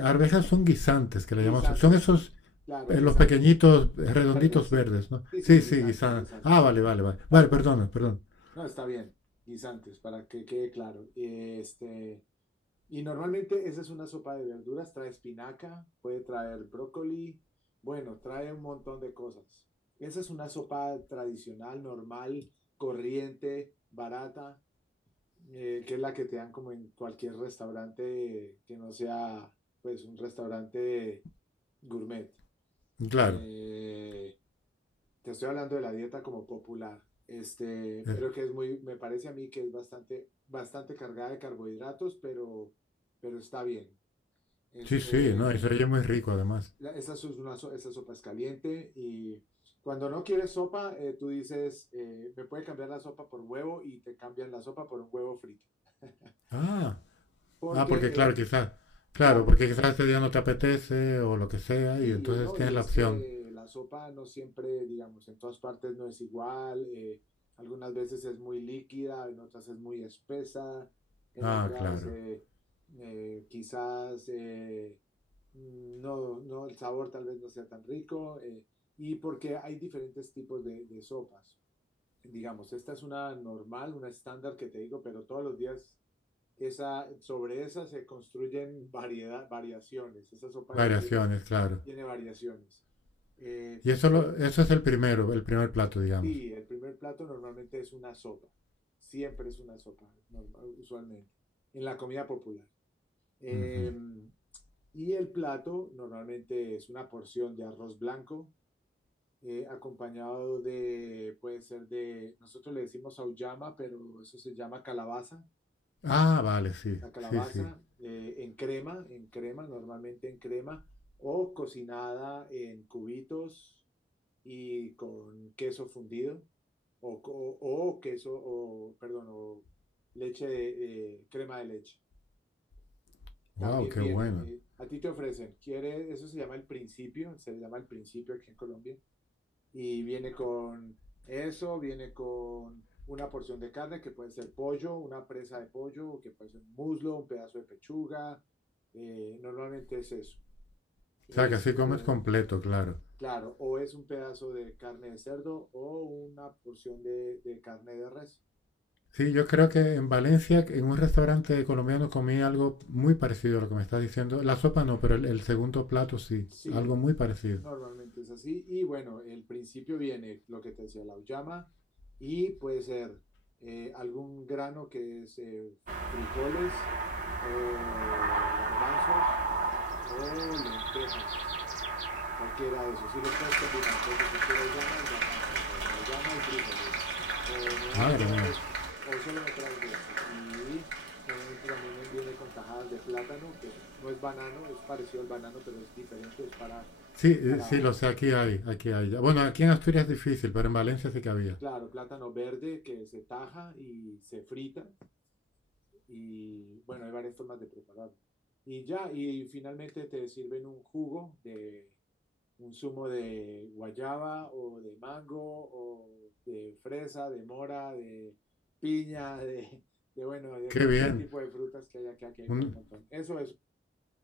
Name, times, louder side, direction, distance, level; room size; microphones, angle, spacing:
voice 1, 0.0-2.3 2.9-5.2 5.5-8.2 33.0-33.4 38.1-38.2 44.9-46.6 56.5-57.0 57.7-58.7 59.1-63.2 71.4-72.0 90.7-91.8 93.8-96.3 103.5-103.9 116.0-117.0 117.3-117.7 133.6-134.4 151.4-153.0 159.2-166.4 166.7-167.6 187.9-188.5 197.2-201.6 220.7-221.2 222.5-222.7, left 4 dB, 70° left, 0.4 m, -25 dB
voice 2, 1.4-2.0 2.7-3.3 4.3-4.7 5.3-6.4 7.3-7.7 8.6-9.1 9.5-12.2 12.9-17.4 17.8-19.6 20.0-22.5 22.8-24.6 25.4-29.5 29.8-31.2 31.8-32.3 33.2-34.4 35.2-37.0 37.3-42.7 43.2-43.9 44.7-45.7 46.8-49.4 49.8-55.5 56.0-56.3 56.6-56.7 57.6-58.4 59.2-59.5 62.0-67.2 67.6-70.9 71.3-72.4 72.9-75.0 75.5-78.6 79.0-81.4 82.2-85.9 86.6-91.2 91.8-92.8 93.4-93.8 94.2-94.4 96.2-98.4 99.0-101.2 101.7-102.6 103.4-104.3 104.9-108.5 109.4-115.5 117.0-120.8 121.2-123.7 124.4-126.4 127.0-129.6 130.1-131.9 133.6-139.0 139.7-140.9 141.2-142.8 143.1-148.4 148.9-150.3 151.3-152.1 153.2-158.3 166.5-171.7 172.2-173.2 173.6-175.8 176.1-176.9 177.4-179.4 180.1-181.5 182.4-187.0 187.5-188.6 189.0-190.9 191.3-196.9 197.5-198.0 199.3-199.5 201.6-204.9 206.1-208.1 208.7-211.9 212.6-218.3 218.8-219.8 220.2-223.5, left 1 dB, 10° left, 0.6 m, -39 dB
sound 1, 175.9-188.9, right 3 dB, 45° right, 0.6 m, -34 dB
sound 2, 183.2-198.2, right 3 dB, 75° right, 0.9 m, -37 dB
2.5 x 2.0 x 3.1 m
head